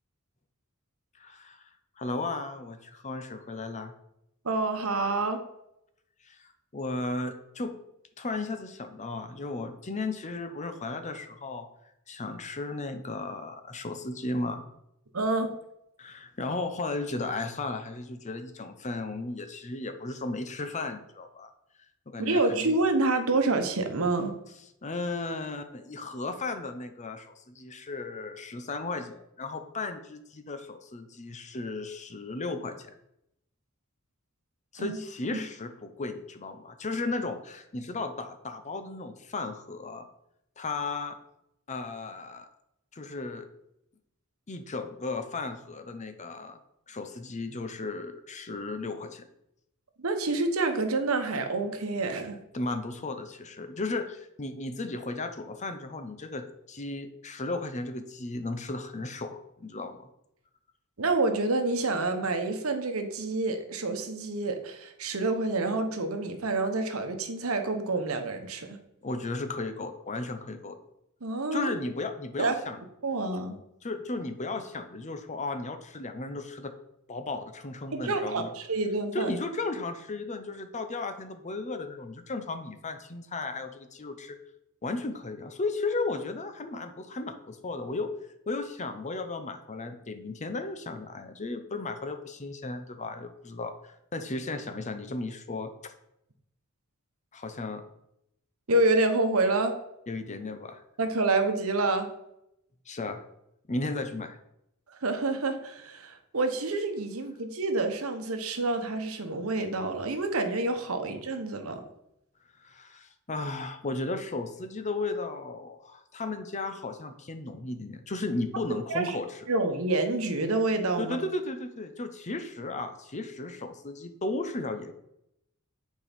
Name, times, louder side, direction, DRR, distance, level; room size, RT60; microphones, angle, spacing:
voice 1, 1.2-1.6 2.0-3.9 6.2-7.8 8.2-11.7 12.1-14.6 16.0-21.5 22.1-22.7 24.8-32.9 34.7-40.1 40.6-41.2 41.7-42.5 42.9-43.5 44.5-46.6 46.9-49.3 52.5-60.1 69.0-70.8 71.5-72.8 73.8-76.7 77.1-78.5 79.1-84.4 84.8-88.1 88.5-95.9 97.3-97.8 100.1-100.8 102.9-103.2 103.7-104.4 112.6-119.5 121.0-124.9, left 3 dB, 35° left, 9 dB, 0.8 m, -35 dB
voice 2, 4.4-5.4 15.1-15.5 22.2-24.3 34.8-35.0 35.3-35.4 50.0-52.4 61.0-68.8 71.2-71.7 72.4-72.5 73.0-73.6 78.0-79.3 98.7-99.7 101.0-102.1 104.9-111.8 118.9-119.2 119.5-121.2, right 2 dB, 70° right, 6 dB, 1.1 m, -28 dB
8.6 x 4.7 x 5.2 m, 0.80 s
head